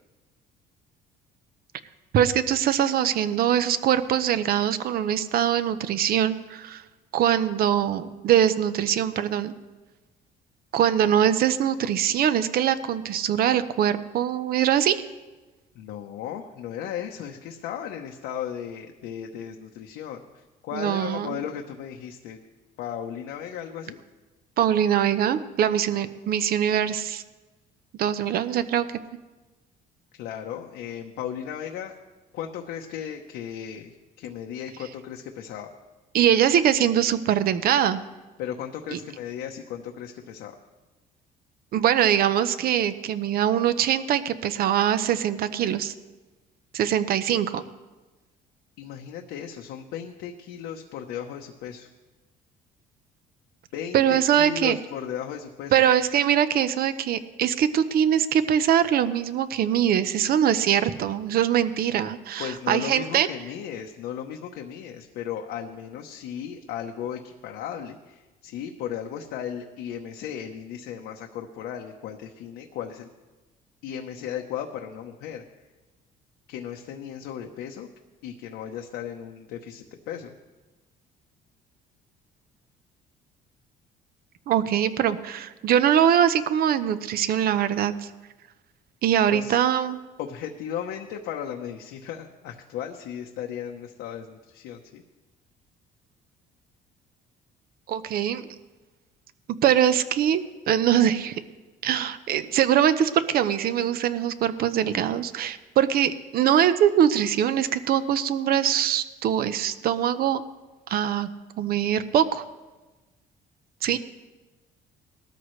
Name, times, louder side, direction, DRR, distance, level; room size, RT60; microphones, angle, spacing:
voice 1, 2.1-6.8 7.1-9.5 10.7-15.0 20.7-21.4 24.6-27.2 28.0-28.9 36.1-38.0 38.9-39.0 41.7-45.9 46.7-47.6 53.9-54.8 55.7-63.3 84.5-87.9 89.0-90.0 97.9-98.4 99.6-101.4 101.8-110.4 110.9-111.3 111.6-112.4 113.8-114.0, right 10 dB, 65° right, 12 dB, 0.8 m, -22 dB
voice 2, 15.7-22.4 22.8-24.0 30.2-31.9 32.3-35.7 38.4-40.6 48.8-51.9 53.7-55.8 62.4-73.1 73.8-75.4 76.5-77.9 78.2-80.3 89.3-89.6 90.2-95.0 113.9-114.0, left 9 dB, 90° left, 2 dB, 1.0 m, -36 dB
19.5 x 13.0 x 3.2 m, 1.2 s
cardioid pair, 110°, 17 cm